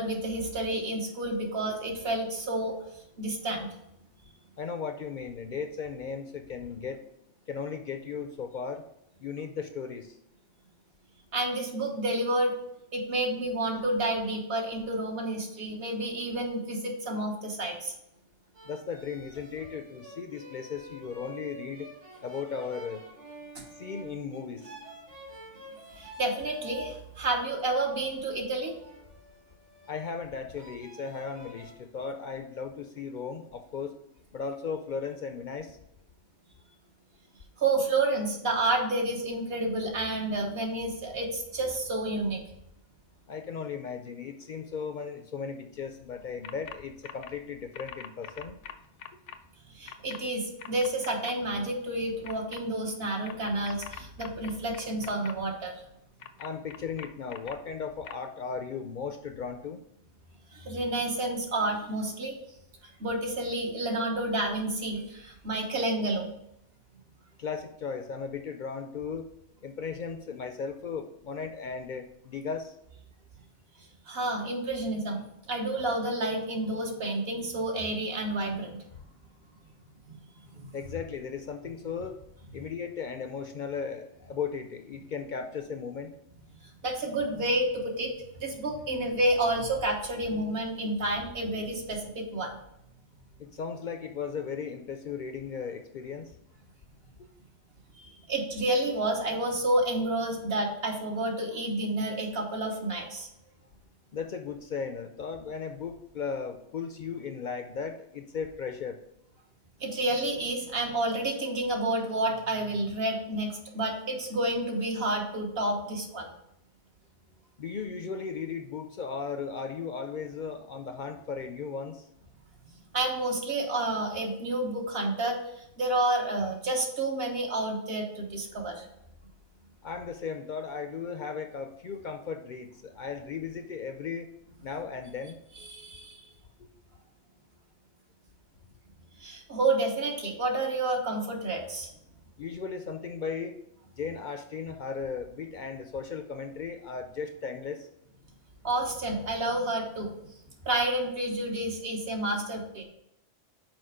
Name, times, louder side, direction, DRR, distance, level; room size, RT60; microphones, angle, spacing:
voice 1, 0.0-2.8 3.2-3.7 11.3-12.5 12.9-17.9 23.5-23.6 25.9-28.7 37.6-42.4 49.7-55.7 60.5-62.3 63.0-66.3 74.1-78.8 80.1-80.2 80.5-80.7 86.8-88.1 88.4-92.6 98.0-103.3 109.8-116.3 122.9-128.9 135.6-136.2 139.2-141.9 148.6-150.1 150.6-152.8, right 1 dB, 60° right, 2 dB, 1.4 m, -30 dB
voice 2, 4.6-7.0 7.5-8.8 9.2-10.1 18.6-21.9 22.2-23.0 23.8-24.7 29.9-33.9 34.3-35.8 43.3-48.6 56.4-59.8 67.4-69.3 69.6-72.7 80.7-82.2 82.5-86.1 93.4-96.3 104.1-109.0 117.6-122.0 129.8-134.3 134.6-135.4 142.4-143.5 144.0-147.9, left 6 dB, 60° left, 7 dB, 0.5 m, -36 dB
sound 1, 18.5-26.9 27.5-30.0 30.5-31.7, right 1 dB, 80° right, 1.9 m, -48 dB
sound 2, 46.4-46.8 47.0-47.3 47.7-49.4 49.9-50.2 50.6-51.3 52.2-52.6 53.2-55.3 56.2-57.5 58.0-58.1, left 9 dB, 80° left, 0.9 m, -42 dB
6.1 x 4.8 x 4.9 m, 0.80 s
omnidirectional pair, 1.2 m